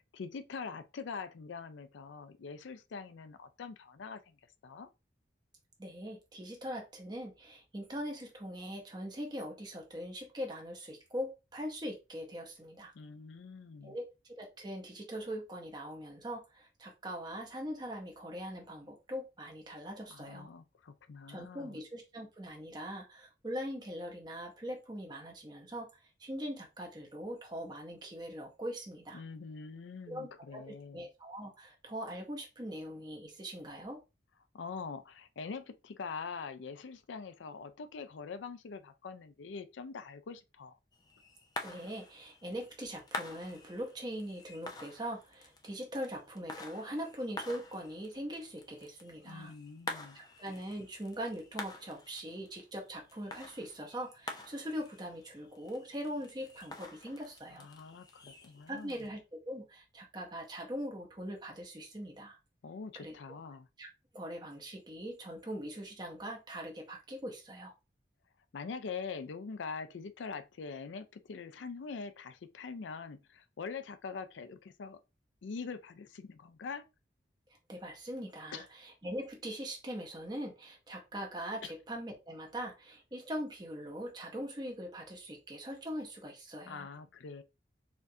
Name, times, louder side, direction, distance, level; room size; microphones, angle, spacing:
voice 1, 0.1-4.4 4.6-4.9 12.9-14.0 20.1-21.8 29.1-31.1 34.5-40.8 49.2-50.2 57.6-59.0 62.6-63.7 68.5-75.0 75.4-76.9 78.5-78.7 81.6-81.7 86.7-87.4, left 5 dB, 90° left, 0.4 m, -44 dB
voice 2, 5.8-12.9 13.8-20.5 21.3-25.9 26.2-29.2 30.1-34.0 41.6-49.5 50.1-57.7 58.7-62.4 63.0-63.1 63.8-63.9 64.1-67.7 77.7-86.9, equal, 25° right, 0.8 m, -41 dB
sound 1, 40.9-59.1, left 2 dB, 20° left, 0.4 m, -48 dB
4.3 x 2.5 x 2.7 m
head